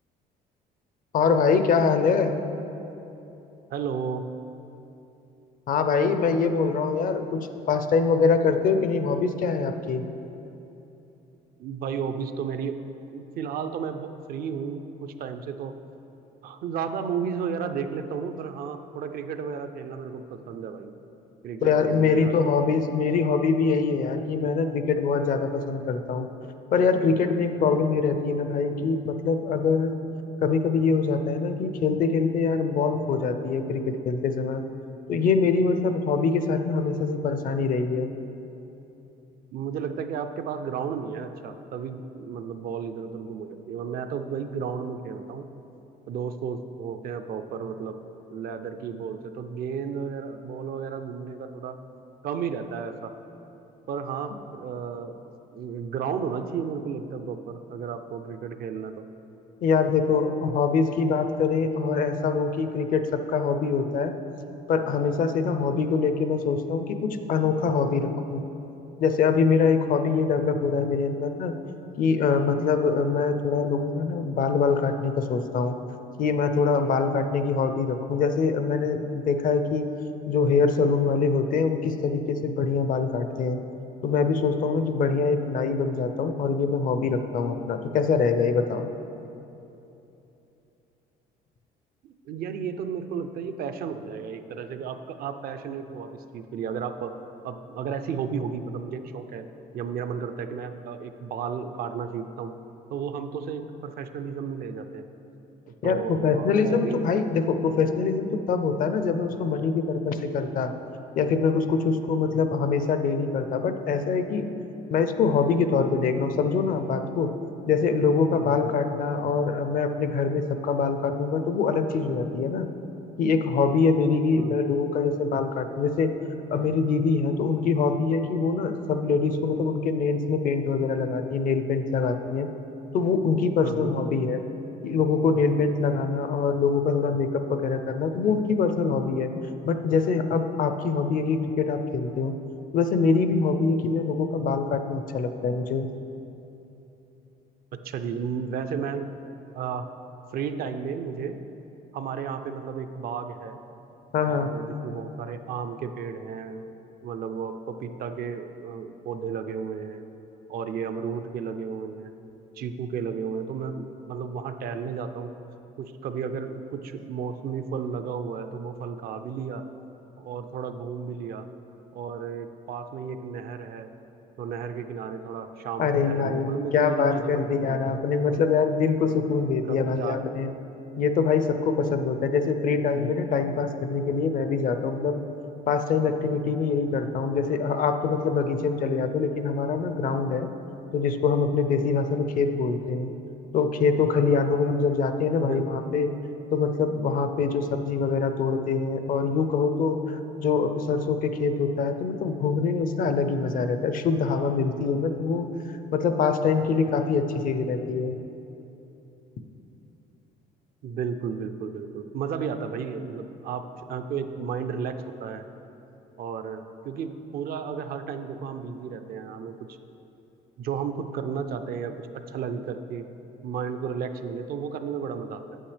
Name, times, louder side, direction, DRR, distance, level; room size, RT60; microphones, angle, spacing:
voice 1, 1.1-2.3 5.7-10.0 21.6-26.3 26.7-29.9 30.4-34.6 35.1-38.1 59.6-64.1 64.7-68.4 69.0-71.5 72.0-75.7 76.2-79.9 80.3-83.6 84.0-88.9 105.8-110.7 111.2-114.5 114.9-117.3 117.7-122.7 123.2-126.1 126.5-132.5 132.9-134.4 134.8-139.3 139.7-142.3 142.7-145.9 154.1-154.5 175.8-180.5 181.0-185.2 185.7-190.5 190.9-193.1 193.5-196.1 196.5-205.5 205.9-208.2, left 5 dB, 55° left, 8 dB, 0.5 m, -24 dB
voice 2, 3.7-4.2 11.6-12.8 13.1-15.7 16.4-20.9 21.4-22.6 27.6-27.8 39.5-45.5 46.1-48.0 48.3-51.8 52.2-53.1 53.9-55.2 55.5-59.0 92.0-97.1 97.4-99.4 99.7-102.5 102.9-105.1 105.8-107.1 112.2-112.4 118.3-118.8 124.4-124.6 133.6-134.1 147.8-149.1 149.5-149.9 150.3-151.4 151.9-153.6 154.2-156.6 157.0-160.1 160.5-162.2 162.6-165.3 165.8-169.7 170.2-171.5 171.9-173.9 174.4-177.9 179.7-180.2 182.7-183.1 195.4-195.8 210.8-213.6 213.9-215.5 216.2-219.6 220.6-222.0 222.3-223.1 223.4-225.6, right 6 dB, 60° right, 9 dB, 0.5 m, -33 dB
8.8 x 8.0 x 3.3 m, 2.9 s
cardioid pair, 110°, 17 cm